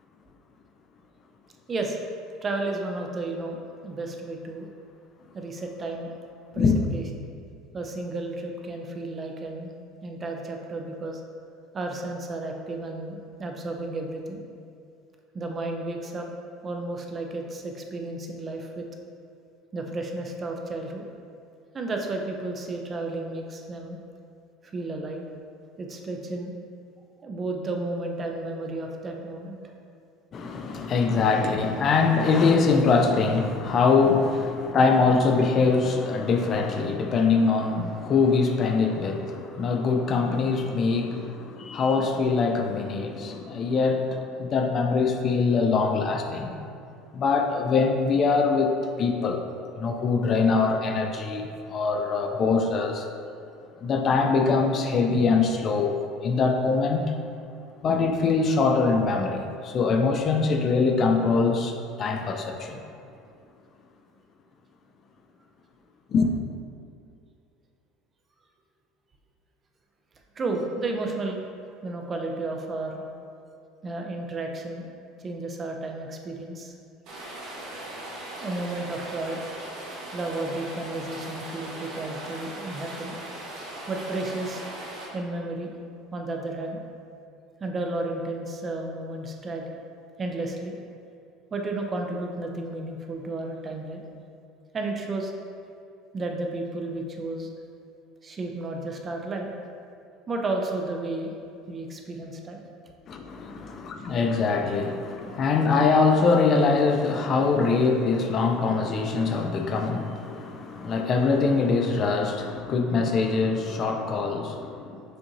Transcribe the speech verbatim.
Yes, travel is one of the you know best way to reset time precipitation. A single trip can feel like an entire chapter because our senses are active and absorbing everything. The mind wakes up almost like it's experiencing life with the freshness of childhood. And that's why people say traveling makes them feel alive. It's rich in both the moment and memory of that moment. Exactly. And it is interesting how time also behaves uh, differently depending on who we spend it with. You know, good companies make hours feel like a minutes, yet that memories feel long lasting. But when we are with people, you know, who drain our energy or uh, bores us, the time becomes heavy and slow in that moment, but it feels shorter in memory. So emotions, it really controls time perception. True, the emotional you know quality of our uh, interaction changes our time experience. A moment of joy, love, or deep conversation feel quick as they happen, but precious in memory. On the other hand, and dull or intense uh, moments drag endlessly, but you know contribute nothing meaningful to our timeline. And it shows that the people we chose shape not just our life, but also the way we experience time. Exactly. And I also realized how rare these long conversations have become. Like everything, it is rushed, quick messages, short calls.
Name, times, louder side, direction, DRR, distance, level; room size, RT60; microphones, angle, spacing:
voice 1, 2.4-4.7 5.3-6.1 6.5-6.7 6.9-7.0 7.7-9.7 10.0-11.2 11.7-14.4 15.3-16.3 16.6-18.9 19.7-21.0 21.7-24.0 24.7-25.2 25.8-26.5 27.2-29.6 70.4-71.4 71.8-73.0 73.8-74.9 75.2-76.7 78.4-79.4 80.1-83.2 83.9-84.6 85.1-85.7 86.1-86.8 87.6-89.7 90.2-90.8 91.5-94.0 94.7-95.3 96.1-97.5 98.2-99.5 100.3-101.3 101.7-102.6, right 2 dB, 30° right, 2 dB, 0.5 m, -32 dB
voice 2, 30.3-46.5 47.1-49.5 49.8-53.0 53.8-57.1 57.8-62.8 66.1-66.3 103.1-115.0, left 4 dB, 40° left, 4 dB, 0.4 m, -23 dB
Rain, 77.1-85.1, right 1 dB, 60° right, 1.3 m, -39 dB
6.1 x 2.5 x 3.0 m, 2.5 s
supercardioid pair, 110°, 0 cm